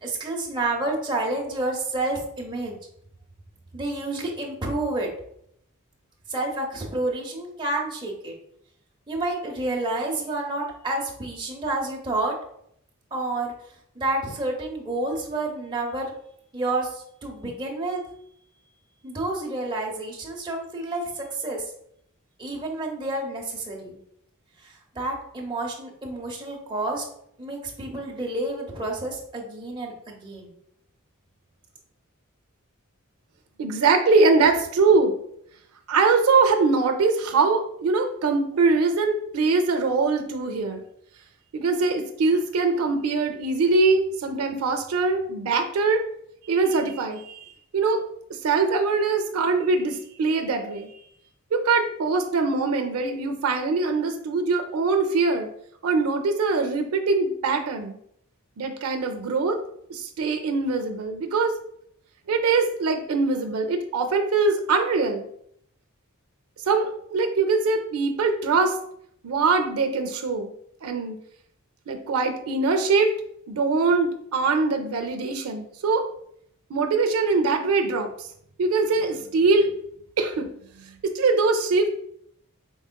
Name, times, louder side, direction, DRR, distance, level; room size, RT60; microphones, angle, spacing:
voice 1, 0.0-2.8 3.7-5.1 6.3-8.3 9.1-12.4 13.1-13.5 13.9-16.1 16.5-18.0 19.0-21.6 22.4-24.0 24.6-27.0 27.4-30.5, right 2 dB, 20° right, -1 dB, 0.8 m, -29 dB
voice 2, 33.6-35.2 35.9-40.8 41.5-46.0 46.5-48.0 48.3-51.0 51.5-55.5 55.8-58.0 58.6-59.6 59.9-61.5 62.3-65.3 66.7-68.8 69.2-70.5 70.8-71.2 71.9-73.1 73.5-76.0 76.7-78.3 78.6-79.7 80.2-80.5 80.8-81.9, right 4 dB, 85° right, 5 dB, 0.5 m, -22 dB
4.7 x 3.5 x 2.2 m, 0.70 s
head